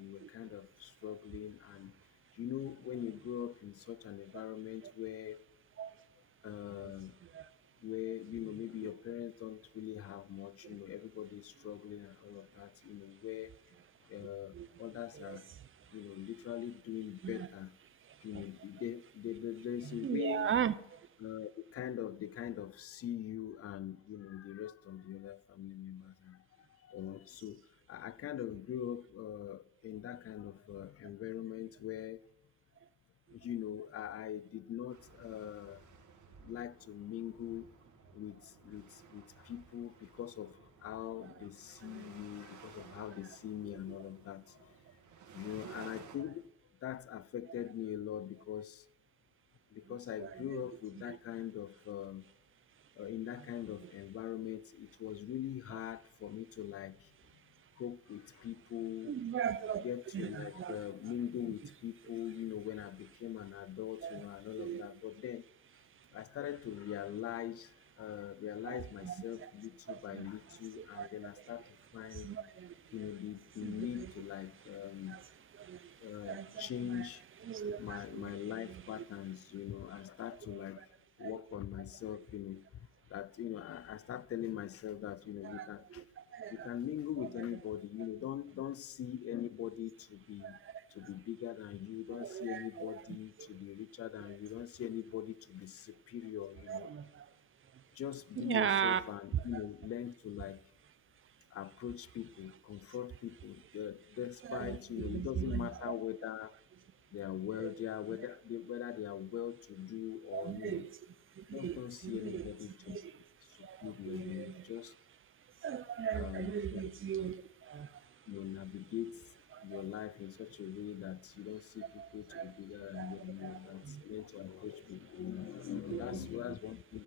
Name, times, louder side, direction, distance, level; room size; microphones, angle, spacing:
voice 1, 0.0-1.9 2.4-5.4 6.4-7.1 7.8-13.5 14.1-15.4 15.9-17.7 18.2-20.5 21.2-26.4 26.9-27.6 27.9-32.2 33.3-35.8 36.4-37.7 38.1-40.5 40.8-44.4 45.3-46.5 46.8-48.8 49.7-52.3 53.0-57.0 57.8-59.2 59.8-65.4 66.1-67.7 68.0-71.6 71.9-72.3 72.9-75.2 76.0-77.2 77.8-80.8 81.2-82.6 83.1-86.0 86.5-90.6 90.9-96.9 98.0-100.6 101.5-106.5 107.1-110.8 111.5-113.0 113.6-114.9 116.1-116.9 118.3-119.2 119.6-127.0, left 11 dB, 50° left, 0.6 m, -42 dB
voice 2, 19.8-21.0 41.2-41.3 41.8-42.1 42.9-43.1 43.7-44.0 45.6-45.9 49.9-50.6 51.1-51.2 59.1-59.9 60.1-60.8 64.0-64.2 64.6-64.9 68.6-69.1 69.4-69.5 69.9-70.3 70.8-71.3 72.1-73.1 73.6-74.1 75.1-75.2 75.6-77.1 77.4-79.0 80.5-80.6 81.2-81.4 85.4-86.7 87.2-87.5 90.4-90.8 92.1-93.0 93.4-93.5 96.7-97.3 98.4-99.0 99.3-99.4 104.4-106.0 107.6-107.7 110.3-110.9 111.4-112.5 112.9-113.2 113.5-114.6 115.6-118.1 119.5-119.8 122.0-122.5 122.9-123.5 123.8-124.0 125.9-126.3, right 8 dB, 40° right, 0.8 m, -39 dB
sound 1, 34.9-46.2, right 6 dB, 80° right, 2.5 m, -57 dB
15.0 x 7.9 x 5.8 m
cardioid pair, 90°, 30 cm